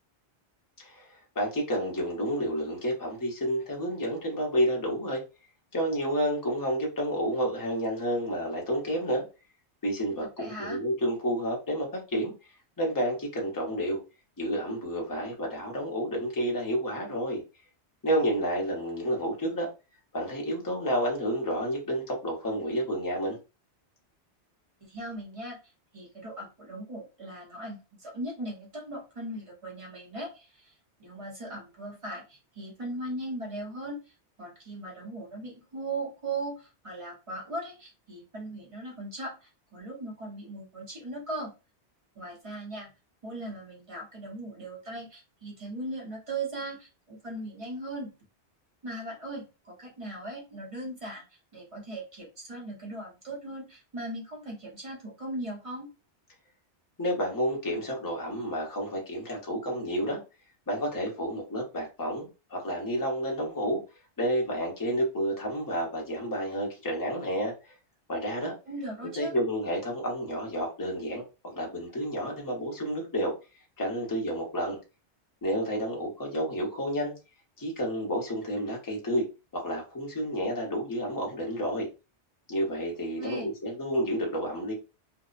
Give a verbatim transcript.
Bạn chỉ cần dùng đúng liều lượng chế phẩm vi sinh theo hướng dẫn trên bao bì là đủ rồi. Cho nhiều hơn cũng không giúp trống ủ hoặc hao nhanh hơn mà lại tốn kém nữa. Vi sinh vật Vậy cũng hả? cần môi trường phù hợp để mà phát triển. Nên bạn chỉ cần trộn đều, giữ ẩm vừa phải và đảo đóng ủ định kỳ là hiệu quả rồi. Nếu nhìn lại lần những lần ủ trước đó, bạn thấy yếu tố nào ảnh hưởng rõ nhất đến tốc độ phân hủy ở vườn nhà mình? Thì theo mình nha, thì cái độ ẩm của đống ủ là nó ảnh hưởng rõ nhất đến cái tốc độ phân hủy ở vườn nhà mình đấy. Nếu mà giữ ẩm vừa phải thì phân hoa nhanh và đều hơn. Còn khi mà đống ủ nó bị khô khô hoặc là quá ướt ấy, thì phân hủy nó là còn chậm, có lúc nó còn bị mùi khó chịu nữa cơ. Ngoài ra nha, mỗi lần mà mình đảo cái đống ủ đều tay thì thấy nguyên liệu nó tơi ra, cũng phân hủy nhanh hơn. Mà bạn ơi, có cách nào ấy nó đơn giản để có thể kiểm soát được cái độ ẩm tốt hơn mà mình không phải kiểm tra thủ công nhiều không? Nếu bạn muốn kiểm soát độ ẩm mà không phải kiểm tra thủ công nhiều đó, bạn có thể phủ một lớp bạt mỏng hoặc là ni lông lên đống ủ để mà hạn chế nước mưa thấm vào và giảm bay hơi khi trời nắng nè. Ngoài ra đó, Cũng được đó có chứ. thể dùng hệ thống ống nhỏ giọt đơn giản hoặc là bình tưới nhỏ để mà bổ sung nước đều, tránh tưới dầu một lần. Nếu thấy đống ủ có dấu hiệu khô nhanh, chỉ cần bổ sung thêm lá cây tươi hoặc là phun sương nhẹ là đủ giữ ẩm ổn định rồi. Như vậy thì đống ủ Ok. sẽ luôn giữ được độ ẩm đi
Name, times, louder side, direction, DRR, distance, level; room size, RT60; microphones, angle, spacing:
voice 1, 0.8-5.2 5.7-9.2 9.8-12.3 12.8-14.0 14.4-17.4 18.0-19.7 20.1-23.4 57.0-60.2 60.7-63.8 64.2-67.7 68.1-68.5 69.2-73.3 73.8-74.8 75.4-77.1 77.6-79.3 79.5-81.9 82.5-84.7, equal, 20° left, -1 dB, 0.6 m, -30 dB
voice 2, 10.2-10.8 24.8-25.6 25.9-30.7 31.0-34.0 34.4-41.5 42.1-42.9 43.2-48.1 48.8-55.9 68.7-69.3 83.2-83.5, right 2 dB, 35° right, -1 dB, 0.8 m, -38 dB
2.7 x 2.0 x 2.4 m, 0.29 s
omnidirectional pair, 1.2 m